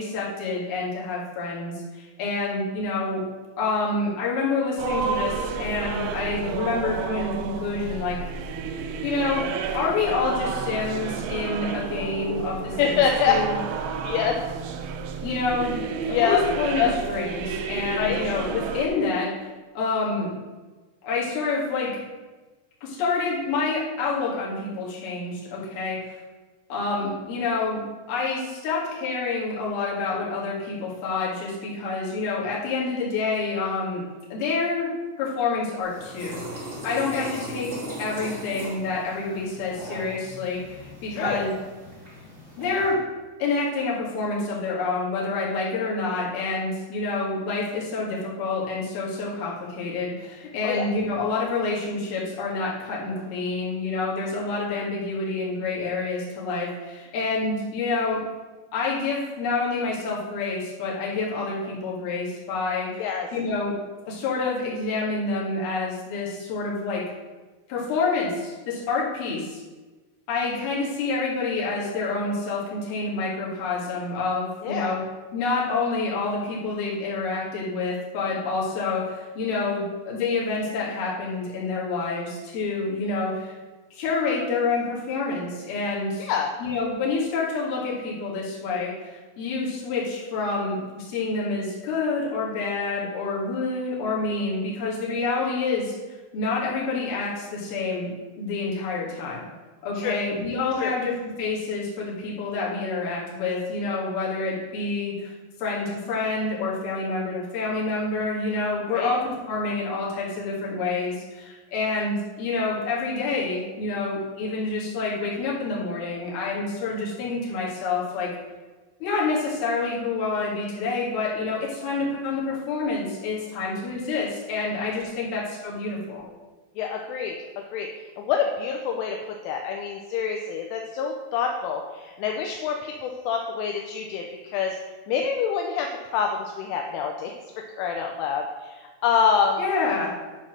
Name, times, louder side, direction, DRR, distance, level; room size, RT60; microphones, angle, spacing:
voice 1, 0.0-3.2 3.6-8.2 9.0-9.5 9.7-13.6 15.2-15.8 16.1-19.3 19.8-20.3 21.0-21.9 22.8-26.2 26.7-27.8 28.1-34.0 34.3-34.9 35.2-36.4 36.8-37.7 38.0-41.5 42.6-43.0 43.4-58.2 58.7-63.8 64.1-67.0 67.7-69.6 70.3-75.0 75.3-83.5 83.9-86.3 86.6-96.0 96.3-98.1 98.4-99.4 99.8-105.3 105.6-118.3 119.0-126.2 139.6-140.1, left 3 dB, 55° left, -6 dB, 3.5 m, -28 dB
sound 1, 4.8-18.9, right 6 dB, 80° right, 2.6 m, -31 dB
voice 2, 12.8-13.4 14.0-14.4 16.1-16.4 16.7-16.9 18.0-18.2 37.1-37.3 41.2-41.4 50.6-50.9 63.0-63.3 74.6-74.9 86.3-86.5 100.0-100.2 100.8-101.0 108.9-109.1 126.8-127.4 127.7-127.9 128.2-129.2 129.4-134.8 135.1-139.6, left 7 dB, 80° left, 2 dB, 2.9 m, -26 dB
sound 2, 35.8-42.9, right 1 dB, 20° right, 2.2 m, -38 dB
11.0 x 4.3 x 6.3 m, 1.3 s
omnidirectional pair, 6.0 m